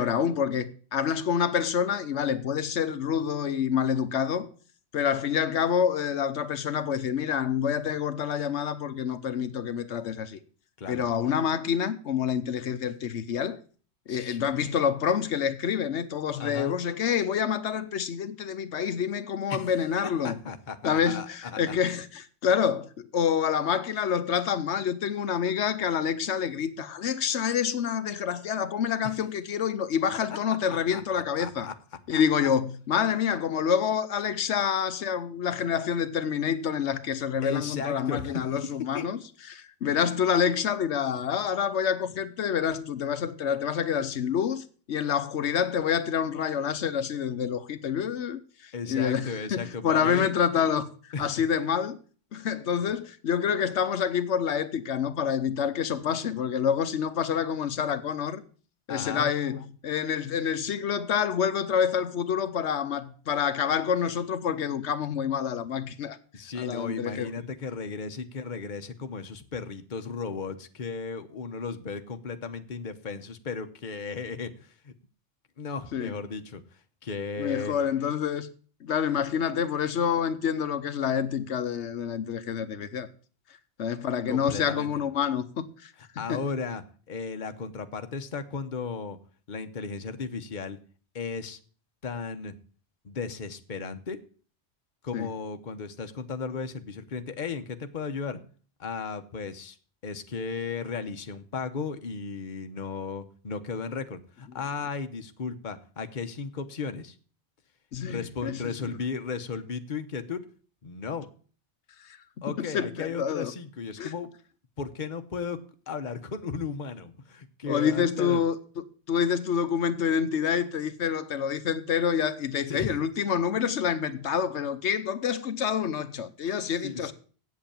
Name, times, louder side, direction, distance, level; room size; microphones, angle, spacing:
voice 1, 0.0-4.5 4.9-10.4 10.9-13.6 14.1-20.4 20.8-31.7 32.1-39.2 39.5-50.9 51.2-52.0 52.3-58.4 58.9-66.2 66.6-67.5 75.9-76.1 77.4-78.5 78.8-83.1 83.8-86.4 95.1-95.3 107.9-108.9 112.0-112.1 112.5-113.5 114.0-114.1 117.7-127.1, left 8 dB, 85° left, 1.1 m, -27 dB
voice 2, 14.1-14.4 16.3-16.7 19.5-19.7 20.2-21.8 30.7-31.7 32.1-32.2 37.4-38.4 38.9-39.1 48.7-50.3 51.1-51.2 58.9-59.3 66.3-74.9 75.6-76.6 77.0-77.7 84.3-84.9 86.2-89.2 89.5-90.8 91.1-91.6 92.0-92.5 93.0-94.2 95.0-98.4 98.8-99.8 100.0-107.1 108.1-110.4 110.8-111.3 112.4-114.3 114.8-115.6 115.9-118.4 122.7-122.9 126.6-127.1, left 5 dB, 45° left, 1.1 m, -35 dB
8.3 x 8.0 x 8.6 m
omnidirectional pair, 1.1 m